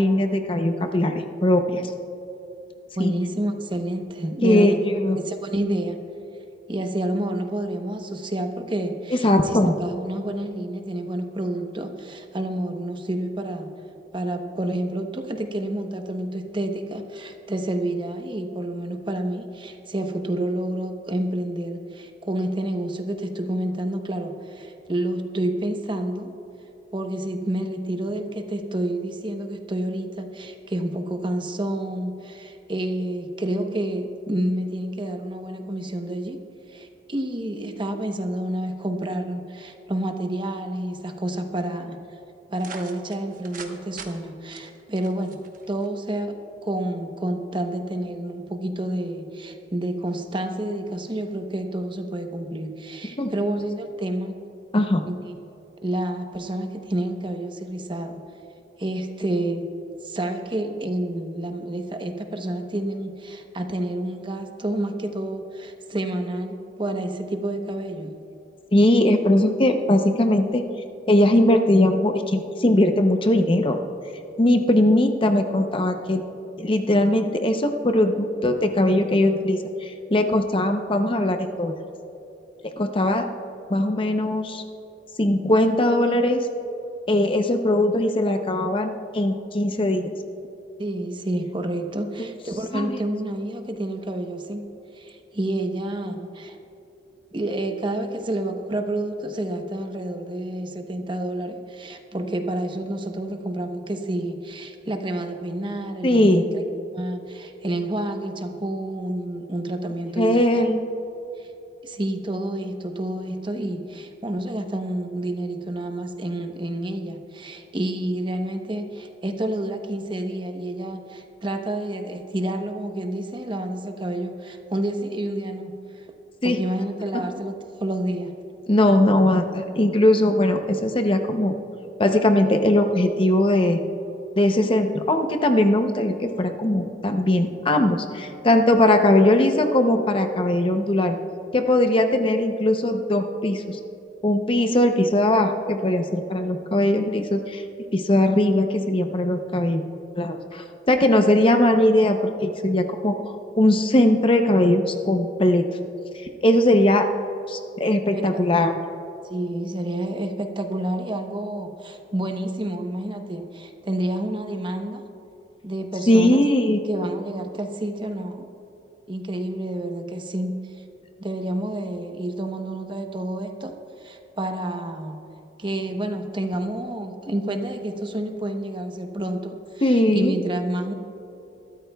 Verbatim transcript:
líneas de cabello capilares propias. Sí. Buenísimo, excelente. Eh, me parece buena idea. Y así a lo mejor nos podríamos asociar porque exacto. Si sacas unas buenas líneas, tienes buenos productos, a lo mejor nos sirve para, para, por ejemplo, tú que te quieres montar también tu estética, te servirá y por lo menos para mí, si a futuro logro emprender con este negocio que te estoy comentando, claro, lo estoy pensando. Porque si me retiro del que te estoy diciendo que estoy ahorita, que es un poco cansón, eh, creo que me tienen que dar una buena comisión de allí. Y estaba pensando una vez comprar los materiales, esas cosas para, para poder echar a emprender este sueño. Pero bueno, todo sea con, con tal de tener un poquito de, de constancia y dedicación, yo creo que todo se puede cumplir. Pero volviendo al tema, ajá. Las personas que tienen el cabello así rizado, este, saben que en la, esta, estas personas tienden a tener un gasto más que todo semanal para ese tipo de cabello. Sí, es por eso que básicamente ellas invertirían, es que se invierte mucho dinero. Mi primita me contaba que literalmente esos productos de cabello que ella utiliza le costaban, vamos a hablar en dólares, le costaba más o menos cincuenta dólares eh, esos productos y se les acababan en quince días. Sí, sí, es correcto. Yo por ejemplo tengo una hija que tiene el cabello así y ella eh, cada vez que se le va a comprar productos se gasta alrededor de setenta dólares porque para eso nosotros le compramos que sí, la crema de peinar, sí. el, crema, el enjuague, el champú, un, un tratamiento de sí, todo esto, todo esto y uno se gasta un dinerito nada más en, en ella y realmente esto le dura quince días y ella trata de estirarlo como quien dice, lavándose el cabello un día sí y un día no. Sí. Porque imagínate lavárselo todos los días. No, no aguanta. Incluso, bueno, ese sería como básicamente el objetivo de, de ese centro, aunque también me gustaría que fuera como también ambos, tanto para cabello liso como para cabello ondulado, que podría tener incluso dos pisos, un piso, el piso de abajo, que podría ser para los cabellos lisos, el piso de arriba, que sería para los cabellos ondulados. O sea que no sería mala idea, porque sería como un centro de cabellos completo. Eso sería espectacular. Sí, sería espectacular y algo buenísimo, imagínate, tendrías una demanda de personas sí. que van a llegarte al sitio, ¿no? Increíble, de verdad que sí. Deberíamos de ir tomando nota de todo esto para que, bueno, tengamos en cuenta de que estos sueños pueden llegar a ser pronto. Sí. Y mientras más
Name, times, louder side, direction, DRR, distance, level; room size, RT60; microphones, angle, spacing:
voice 1, 0.0-1.8 3.0-3.1 4.4-5.2 9.1-9.7 53.2-53.3 54.7-55.0 68.7-70.6 71.1-73.8 74.4-76.2 76.6-81.8 82.8-83.3 83.7-84.6 85.2-86.4 87.1-90.1 92.7-93.0 106.0-106.4 110.2-110.8 126.4-126.6 128.7-131.5 132.0-133.8 134.4-141.2 141.5-143.8 144.2-147.6 147.9-149.8 150.2-155.6 156.4-157.1 157.5-158.7 166.1-166.8 179.8-180.3, left 1 dB, 30° left, 6 dB, 0.7 m, -20 dB
voice 2, 3.0-6.0 6.7-13.7 14.1-26.3 26.9-36.4 36.7-42.0 42.5-45.4 45.7-46.3 46.6-54.4 55.1-55.5 55.8-58.2 58.8-59.7 60.0-68.2 90.8-94.6 94.9-96.6 97.3-106.6 106.9-110.6 111.4-111.5 111.8-126.1 126.4-128.3 158.1-158.4 159.3-165.0 165.6-166.4 166.9-168.5 169.1-170.8 171.2-175.2 175.6-180.9, right 1 dB, 25° right, 5 dB, 0.9 m, -29 dB
sound 1, 42.6-43.7 44.0-44.1 44.5-45.9, right 5 dB, 50° right, 1.1 m, -40 dB
22.5 x 13.0 x 2.3 m, 2.9 s
head